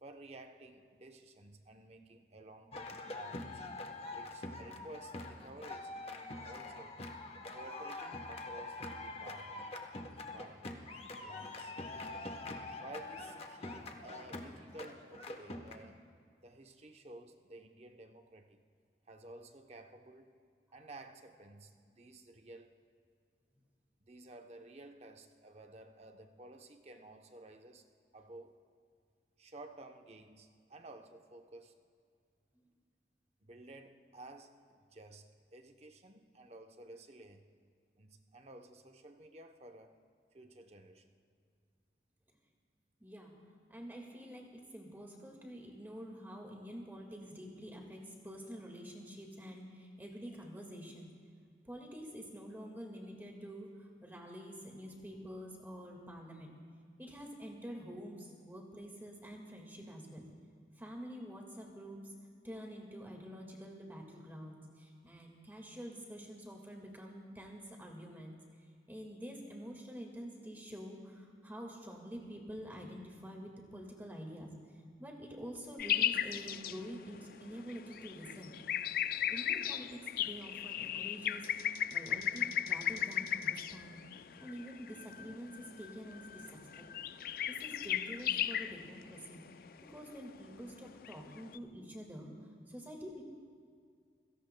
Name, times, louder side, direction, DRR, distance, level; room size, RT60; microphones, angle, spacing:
voice 1, 0.0-3.6 4.1-7.0 7.5-9.7 10.3-10.6 11.2-11.7 12.8-16.0 16.4-18.6 19.1-20.4 20.7-22.7 24.0-27.9 28.1-28.6 29.4-31.7 33.4-37.5 38.0-40.0 40.3-41.1, right 2 dB, 35° right, 6 dB, 0.8 m, -53 dB
sound 1, 2.7-15.8, left 2 dB, 35° left, 0.9 m, -45 dB
voice 2, 43.0-43.3 43.7-51.1 51.6-56.5 57.0-60.3 60.8-62.1 62.4-68.4 68.9-74.5 75.0-78.6 79.3-84.0 84.4-86.9 87.5-92.3 92.7-93.2, equal, 10° right, 0 dB, 1.7 m, -47 dB
sound 2, 75.8-91.6, left 10 dB, 55° left, 0.3 m, -36 dB
27.5 x 17.0 x 2.2 m, 2.1 s
head